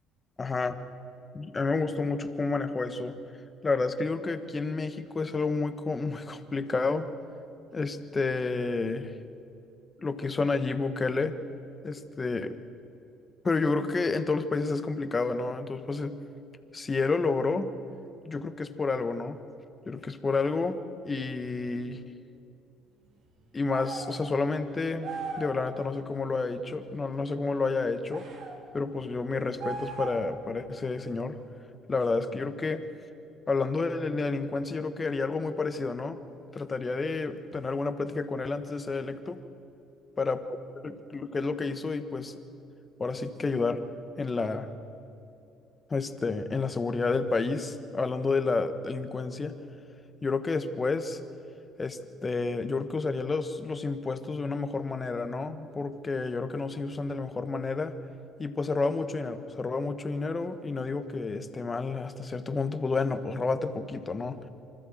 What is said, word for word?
Ajá. A mí me gustó mucho cómo manejó eso. La verdad es que yo creo que aquí en México es algo muy, co- muy complicado. Este, lo que hizo Nayib Bukele. Este, pero yo creo que en todos los países es complicado, ¿no? Entonces, pues, eh, si él lo logró, yo creo que es por algo, ¿no? Yo creo que es por algo y, y más, o sea, solamente, de la neta, no sé cómo lo ha hecho, no, no sé cómo lo haya hecho, pero pues yo mis respetos para, para ese señor. La verdad es que yo creo que, hablando de, de delincuencia, yo creo que haría algo muy parecido, ¿no? Trataría de tener alguna plática con él antes de ser electo para ver lo que es lo que hizo y pues ahora sí que ayudar en la, este, en la seguridad del país, hablando de la delincuencia. Yo creo que después, este, yo creo que usaría los, los impuestos de una mejor manera, ¿no? Porque yo creo que no se usan de la mejor manera y pues se roba mucho dinero, se roba mucho dinero y no digo que esté mal hasta cierto punto, pues bueno, pues róbate poquito, ¿no?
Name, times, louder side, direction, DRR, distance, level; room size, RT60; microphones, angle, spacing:
voice 1, 0.4-0.8 1.3-3.2 3.6-7.1 7.7-9.1 10.0-11.4 11.8-12.6 13.4-16.2 16.7-17.7 18.2-19.4 19.9-20.8 21.0-22.0 23.5-28.3 28.7-31.4 31.9-32.8 33.5-36.2 36.5-39.4 40.2-40.4 40.8-42.3 43.0-43.8 44.2-44.7 45.9-49.6 50.2-51.2 51.8-57.9 58.4-64.4, left 3 dB, 30° left, 10 dB, 1.4 m, -30 dB
sound 1, 23.7-24.2 25.0-25.6 28.1-28.6 29.6-30.4, right 4 dB, 55° right, 2.5 m, -37 dB
25.5 x 14.0 x 7.8 m, 2.8 s
hypercardioid pair, 55°, 0 cm